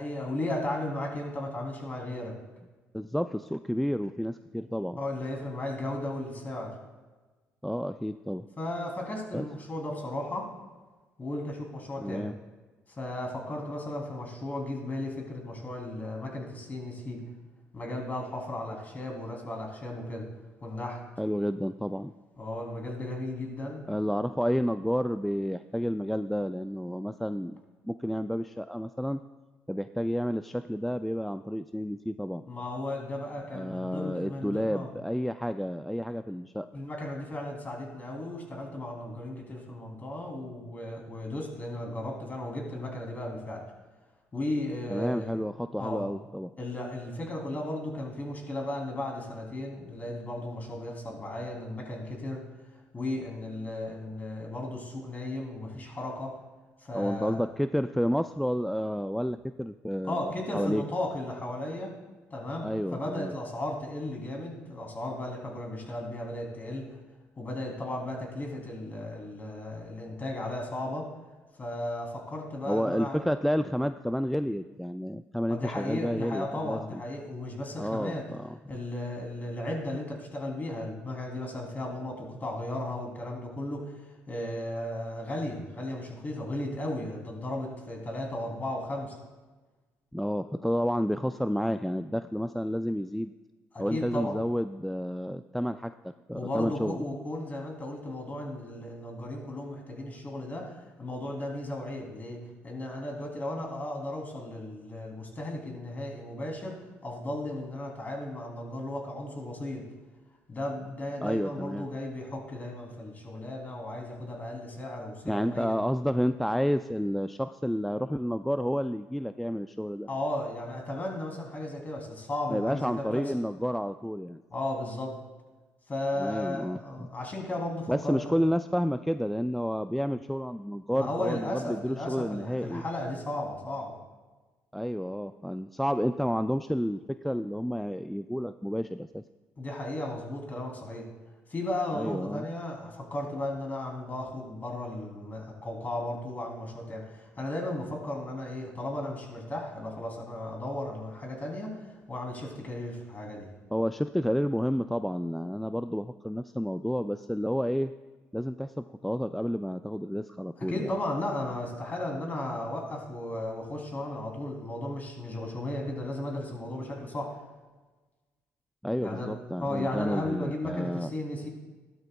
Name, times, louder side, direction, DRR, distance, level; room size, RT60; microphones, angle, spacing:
voice 1, 0.0-2.3 4.9-6.8 8.6-10.5 11.2-12.3 13.0-17.2 17.7-20.3 20.6-21.0 22.4-23.8 32.5-34.9 36.7-43.6 44.3-45.4 45.8-46.0 46.6-56.4 56.8-57.4 60.0-61.9 62.3-66.9 67.4-71.1 71.6-73.2 75.5-78.3 78.7-84.0 84.3-89.2 93.7-94.4 96.3-109.9 110.5-115.7 120.1-123.3 124.5-125.2 125.9-128.3 130.9-134.0 139.6-141.1 141.5-153.5 160.6-167.4 169.0-171.5, left 1 dB, 30° left, 1 dB, 3.1 m, -35 dB
voice 2, 2.9-5.0 7.6-8.5 9.3-9.5 12.0-12.3 21.2-22.1 23.9-27.6 27.9-29.2 29.7-32.4 33.5-36.7 44.9-46.5 56.9-60.8 62.6-63.3 72.6-77.0 77.8-78.6 90.1-93.3 93.8-97.0 111.2-111.9 115.2-120.1 122.5-124.4 126.2-127.1 127.9-132.8 134.7-139.2 141.9-142.5 153.7-157.9 158.3-160.9 168.8-171.1, equal, 5° left, 10 dB, 0.3 m, -30 dB
14.0 x 12.0 x 2.3 m, 1.3 s
supercardioid pair, 75°, 5 cm